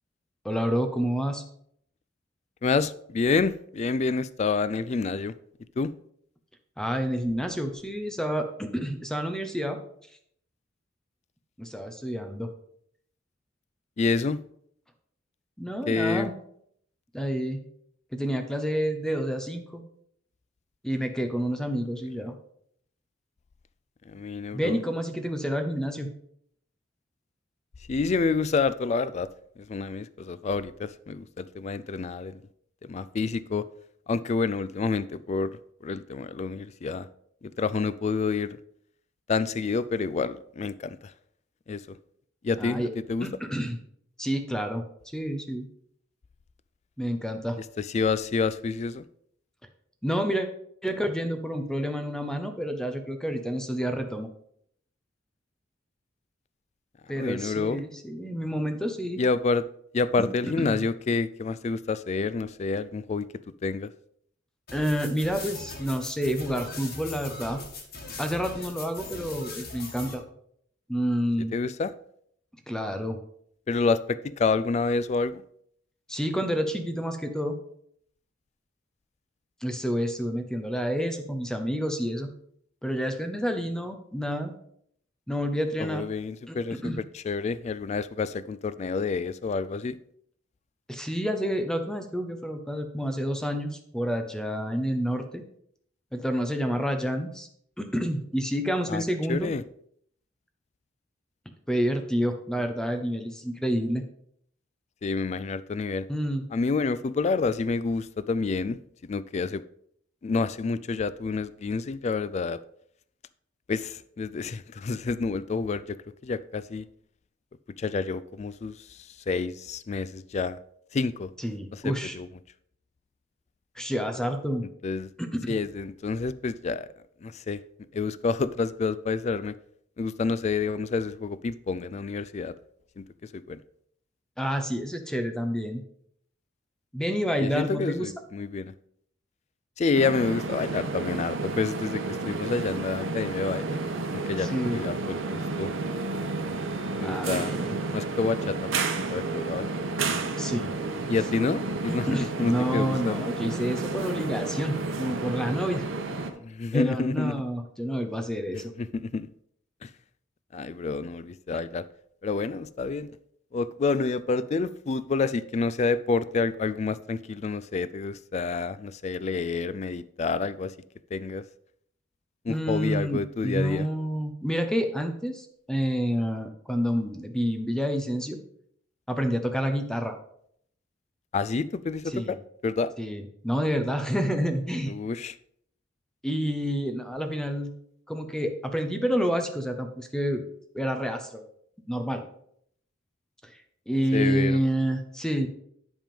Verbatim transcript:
Hola, bro, ¿cómo vas? ¿Qué más? Bien, bien, bien, estaba en el gimnasio. ¿Y tú? Ah, en el gimnasio. Sí, estaba, estaba en la universidad, estaba estudiando. ¿Y eso? No, nada, ¿Qué? ahí que tenía clase de doce a cinco y me quedé con unos amigos y ya. A mí no, Ven, ¿y bro. cómo así que te gusta ir al gimnasio? Sí, sí me gusta harto, la verdad. Es una de mis cosas favoritas. Me gusta el tema de entrenar, el tema físico. Aunque bueno, últimamente por, por el tema de la universidad y el trabajo no he podido ir tan seguido, pero igual me encanta eso. ¿Y a ti? ¿A Ay, ti te gusta? sí, claro, sí, sí, me encanta. Este, si vas, si vas juicioso. No, mira, ya cayendo por un problema en una mano, pero ya yo creo que ahorita en estos días retomo. Ah, Pero bueno, sí, bro. sí, en mi momento Y sí. aparte, y aparte del gimnasio, ¿qué, qué más te gusta hacer? No sé, algún hobby que tú tengas. Eh, mira, pues no sé, jugar fútbol, la verdad. Hace rato no lo hago, pero pues, me encanta. ¿Sí Mm, te gusta? claro. ¿Pero lo has practicado alguna vez o algo? Sí, cuando era chiquito más que todo, estuve, estuve metiéndole a eso con mis amigos y eso. Pero ya después me salí, no, nada, no volví a Oh, entrenar. bien, súper, súper chévere. ¿Y alguna vez jugaste algún torneo de eso o algo así? Sí, hace, la última vez creo que fue hace- como hace dos años, por allá en el norte. El torneo se llama Rayanes. Y sí, quedamos en Ah, qué segundo. chévere. Fue divertido, la verdad, el nivel es increíble. Sí, me imagino harto nivel. Mm. A mí, bueno, el fútbol la verdad sí me gusta también, sino que hace, no hace mucho ya tuve unos quince y la verdad, pues desde ese entonces no he vuelto a jugar. Ya creo que ya casi, pucha, ya llevo como sus seis meses ya, cinco, no Sí, sé, pero uff, llevo mucho. llevas harto. Entonces, sí, desde entonces pues ya, no sé, he buscado otras cosas para distraerme. Me gusta, no sé, digamos a veces juego ping pong en la universidad. Siento que soy bueno. Ah, sí, eso es chévere también. Ven y Sí, bailar, siento ¿no te que soy gusta? muy buena. Sí, a mí me gusta bailar también harto, pues desde que estuvimos allá en la academia de baile, como que ya le cogí Sí. harto el gusto. Me Ah, gusta más que todo bachata, me gusta haber jugado. sí. ¿Y a ti no? ¿Cómo te quedó No, gustando? no, yo hice eso por obligación, como por la novia. Pero no, yo no vuelvo a hacer eso. Ay, bro, no volviste a bailar. Pero bueno, está bien. O- bueno, y aparte del fútbol, así que no sea deporte, al- algo más tranquilo, no sé, te gusta, no sé, leer, meditar, algo así que tengas un hobby, algo de Mm, tu día a día. no, mira que antes, eh, cuando viví en Villavicencio, aprendí a tocar la guitarra. ¿Así tú aprendiste a tocar? Sí, ¿Verdad? sí, no, de verdad. Ush. Y no, a la final, como que aprendí, pero lo básico, o sea, tampoco es que era reastro, normal. Y Severo. sí,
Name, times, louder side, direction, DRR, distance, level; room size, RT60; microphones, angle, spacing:
voice 1, 0.4-1.4 6.8-9.8 11.6-12.5 15.6-16.3 17.1-17.6 18.1-19.8 20.8-22.3 24.5-26.1 42.6-42.9 43.2-43.8 44.2-44.8 45.1-45.7 47.0-47.6 50.0-50.5 50.8-54.3 57.1-59.2 60.2-60.8 64.7-67.6 68.2-70.2 70.9-71.5 72.7-73.2 76.1-77.6 79.6-82.3 82.8-84.5 85.3-86.0 86.5-87.0 90.9-95.4 96.1-97.5 97.8-99.5 101.7-104.0 106.1-106.4 121.4-122.2 123.8-124.6 125.2-125.5 134.4-135.8 136.9-138.1 144.4-144.8 147.0-147.8 150.4-150.7 151.9-155.8 156.7-158.7 172.5-178.4 179.1-180.1 182.1-182.4 183.0-184.9 186.2-187.7 188.1-190.4 190.7-191.4 191.9-192.2 193.4-193.5 193.9-195.5, equal, 5° left, 6 dB, 0.7 m, -29 dB
voice 2, 2.6-5.3 5.8-5.9 14.0-14.4 15.9-16.3 24.1-24.8 27.9-29.3 29.6-32.4 32.8-33.7 34.1-35.5 35.8-37.1 37.4-38.6 39.3-41.1 41.7-42.0 42.4-43.3 47.8-49.0 57.1-57.8 59.2-59.6 59.9-63.3 63.6-63.9 69.1-69.3 71.5-71.9 73.7-75.4 85.8-86.8 87.1-90.0 98.9-99.0 99.3-99.6 105.0-106.1 106.5-108.8 109.0-109.6 110.2-112.6 113.7-116.8 117.8-120.6 120.9-121.3 121.7-122.3 124.8-125.1 125.5-126.9 127.2-127.6 127.9-129.6 130.0-132.5 133.0-133.1 133.3-133.6 137.4-138.7 139.8-143.8 144.1-145.7 147.0-147.5 147.9-148.6 149.1-149.6 151.1-153.3 156.4-157.4 158.5-159.3 159.8-159.9 160.5-161.8 162.2-163.2 163.5-170.7 171.1-171.4 172.4-173.9 181.3-182.4 182.6-182.9 184.9-185.3 194.1-194.6, left 4 dB, 35° left, 17 dB, 0.3 m, -28 dB
sound 1, 64.7-70.1, left 3 dB, 50° left, 1.5 m, -40 dB
sound 2, 139.9-156.3, right 3 dB, 85° right, 0.9 m, -31 dB
10.0 x 3.6 x 5.2 m, 0.68 s
head